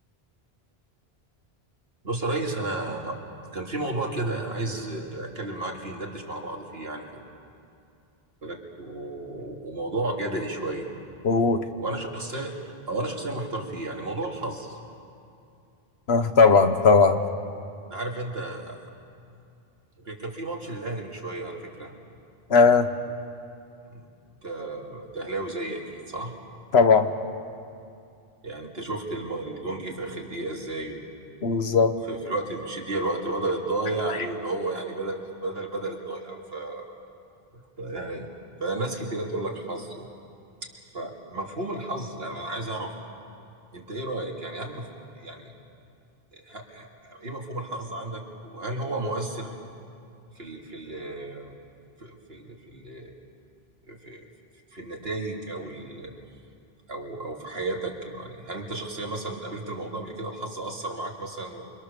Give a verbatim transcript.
بُص يا ريس، أنا كان في موضوع كده عايز أتكلّم معاك فيه، ندردش مع بعض فيه يعني كده، واخد بالك، و وموضوع جدلي شوية، قول. وأنا شخصيًا أو أنا شخصيًا محتار فيه، يعني موضوع الحظ. اه طبعا طبعا. عارف أنت، ك كان في ماتش للأهلي من شوية على فكرة. اه أنت أنت أهلاوي زيي أكيد، صح؟ طبعا. يعني أنت شُفت الم الجون جه في آخر دقيقة إزاي، بالظبط. في في الوقت مش الدقيقة، الوقت بدل الضايع، واللي هو يعني بدل بدل بدل الضايع، ف يعني فناس كتيرة تقول لك حظ. فمفهوم الحظ، يعني أنا عايز أعرف أنت إيه رأيك؟ يعني هل مف... يعني ه... ه... إيه مفهوم الحظ عندك؟ وهل هو مؤثر في ال... في ال... في في ال... في, ال... في, في النتائج أو ال... أو أو في حياتك؟ يعني هل أنت شخصيا مثلا قابلت الموضوع قبل كده، الحظ أثر معاك مثلا؟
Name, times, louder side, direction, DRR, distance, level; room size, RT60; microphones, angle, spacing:
voice 1, 2.0-3.2 3.5-7.2 8.4-10.9 11.6-12.5 12.9-14.8 17.9-18.9 20.0-21.9 23.9-24.1 24.4-26.4 28.4-31.0 32.0-36.9 37.8-38.3 38.6-40.1 40.9-42.9 43.7-44.9 45.2-45.5 46.3-49.5 50.4-51.5 52.0-53.1 53.9-54.3 54.7-56.1 56.9-61.7, right 2 dB, 75° right, 0 dB, 2.8 m, -33 dB
voice 2, 11.2-11.6 16.1-17.2 22.5-22.9 26.7-27.1 31.4-31.9, left 4 dB, 85° left, 8 dB, 1.5 m, -18 dB
28.0 x 25.0 x 6.9 m, 2.6 s
omnidirectional pair, 1.0 m